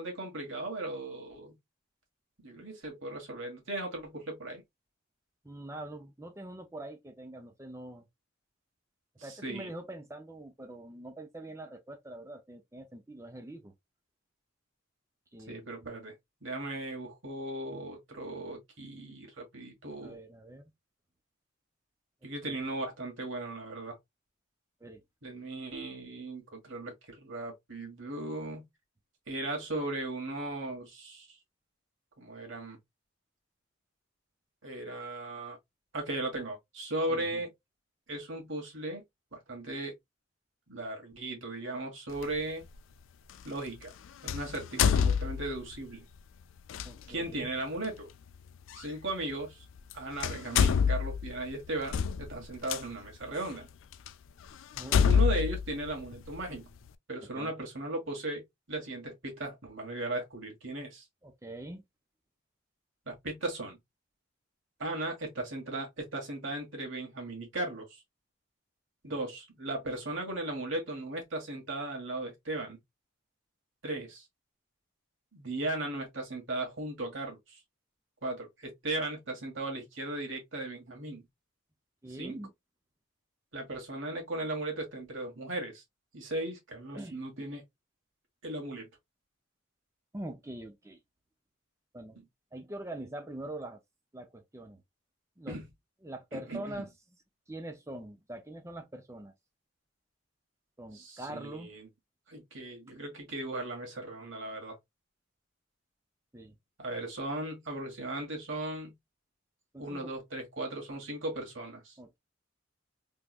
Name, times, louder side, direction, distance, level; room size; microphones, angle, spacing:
voice 1, 0.0-1.5 2.4-4.6 9.2-9.7 15.5-16.1 16.4-20.2 22.2-24.0 25.2-28.7 29.3-31.4 32.2-32.8 34.6-35.6 35.9-37.5 38.1-39.0 39.3-39.9 40.7-42.6 43.4-43.9 44.2-46.0 47.1-48.1 48.7-49.6 49.9-53.7 55.0-56.7 57.1-61.0 63.1-63.8 64.8-68.0 69.0-72.8 73.8-74.2 75.3-77.6 78.2-81.2 82.2-82.4 83.5-85.8 86.1-87.6 88.4-88.9 95.5-95.6 96.3-96.8 100.9-101.9 102.3-104.8 106.8-108.9 109.8-112.0, right 2 dB, 70° right, 1.7 m, -37 dB
voice 2, 5.4-8.1 9.2-13.7 15.3-15.6 20.0-20.7 22.5-22.6 24.8-25.0 37.1-37.4 46.8-47.5 54.7-55.1 57.2-57.5 61.2-61.8 69.1-69.2 82.0-82.5 86.9-87.2 90.1-91.0 91.9-92.2 92.5-93.8 94.1-94.8 95.4-95.6 96.0-96.9 97.5-99.3 100.8-101.7 106.3-106.6 109.7-110.1 112.0-112.2, right 1 dB, 15° right, 0.6 m, -44 dB
sound 1, 42.2-42.4 44.3-45.8 46.7-46.9 48.7-48.8 49.8-49.9 50.2-52.8 53.5-53.6 54.1-54.2 54.8-56.6, left 7 dB, 75° left, 0.4 m, -26 dB
3.5 x 3.2 x 2.4 m
head